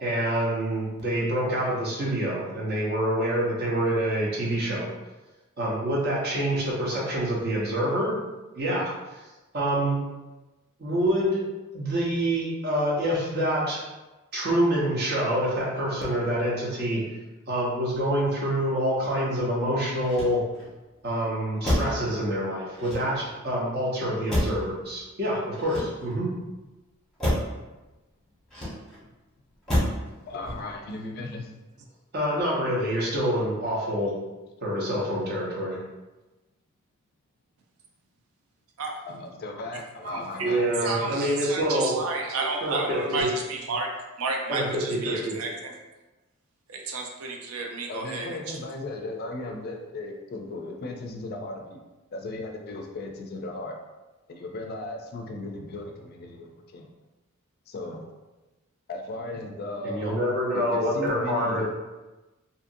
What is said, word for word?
and they broke out of the studio and they were aware that they were in a T V show. Um, would that change the perceptions of the observer? Yeah. Um, would the, uh, if that Truman Show, if that person or that entity um, was going through all kinds of emotional um, stresses in their life, would that um, alter the observers? Yeah, of course. Mm-hmm. Can you finish? Uh, not really. You're still in awful or cell phone territory. Uh, still bad? Uh, yeah, so, I mean, it's so just like, I don't know, it might just be Mark. Mark might just be disconnecting. It sounds pretty clear to me. Go ahead. Talking about the pay attention to the heart of people. That's what you have to do, is pay attention to the heart. And you'll realize who can really build a community with a king. So, as far as the... And you'll never know what their heart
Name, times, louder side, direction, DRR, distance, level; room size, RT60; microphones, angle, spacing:
voice 1, 0.0-4.9 5.6-8.2 8.6-9.2 9.5-10.0 10.8-11.4 11.7-13.8 14.3-17.0 17.5-20.4 21.0-26.4 32.1-34.1 34.6-35.8 40.4-42.0 42.6-43.3 44.5-45.3 59.8-61.6, equal, 50° right, -4 dB, 0.8 m, -26 dB
Motor vehicle (road), 20.0-20.8 21.6-22.1 22.7-23.4 24.3-24.8 25.5-26.3 27.2-27.6 28.5-29.1 29.7-30.1 30.4-30.9, left 1 dB, ahead, 1.0 m, -28 dB
voice 2, 30.3-31.5 39.0-41.1 47.9-51.8 52.1-53.8 54.3-56.9 57.7-58.1 58.9-60.2 60.5-61.6, left 2 dB, 45° left, 2 dB, 0.3 m, -36 dB
voice 3, 40.0-40.5 40.8-43.9 44.2-45.7 46.7-48.6, right 3 dB, 80° right, 1 dB, 0.5 m, -31 dB
2.7 x 2.5 x 2.6 m, 1.1 s
head